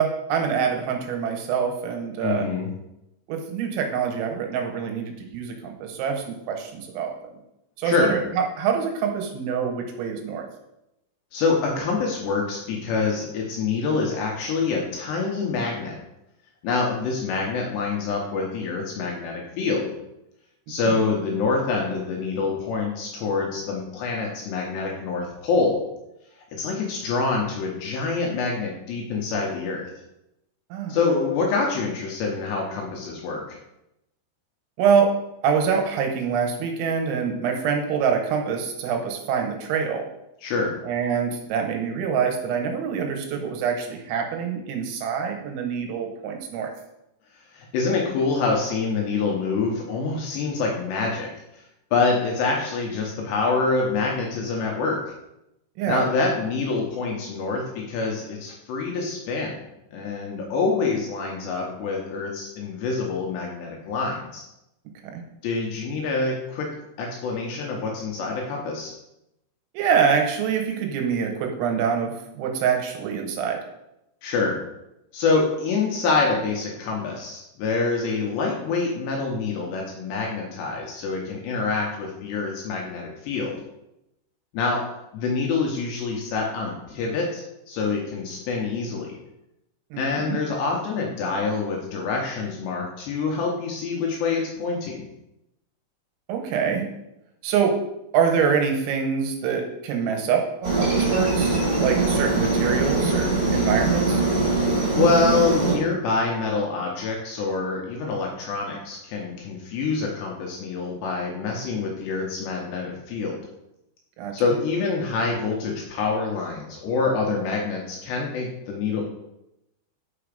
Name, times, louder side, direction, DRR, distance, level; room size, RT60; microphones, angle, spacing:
voice 1, 0.0-2.5 3.3-7.1 7.8-10.5 20.8-21.0 30.7-31.0 34.8-35.1 35.4-40.1 40.8-46.7 55.8-56.0 65.1-65.2 69.8-73.6 89.9-90.4 96.3-96.9 97.4-97.8 98.1-104.2 114.2-114.3, right 6 dB, 85° right, 3 dB, 3.8 m, -25 dB
voice 2, 2.2-2.7 7.8-8.1 11.3-16.0 16.6-19.9 20.7-25.8 26.5-29.9 30.9-33.6 40.4-40.7 47.5-51.6 51.9-55.0 55.9-59.6 59.9-64.4 65.4-66.7 67.0-68.9 74.2-74.6 75.1-83.6 84.5-84.8 85.1-89.2 90.0-95.0 104.9-113.4 114.3-119.0, left 4 dB, 80° left, -1 dB, 2.7 m, -26 dB
Aircraft, 100.6-105.7, right 3 dB, 25° right, 2.6 m, -22 dB
6.0 x 5.8 x 5.0 m, 0.88 s
omnidirectional pair, 5.8 m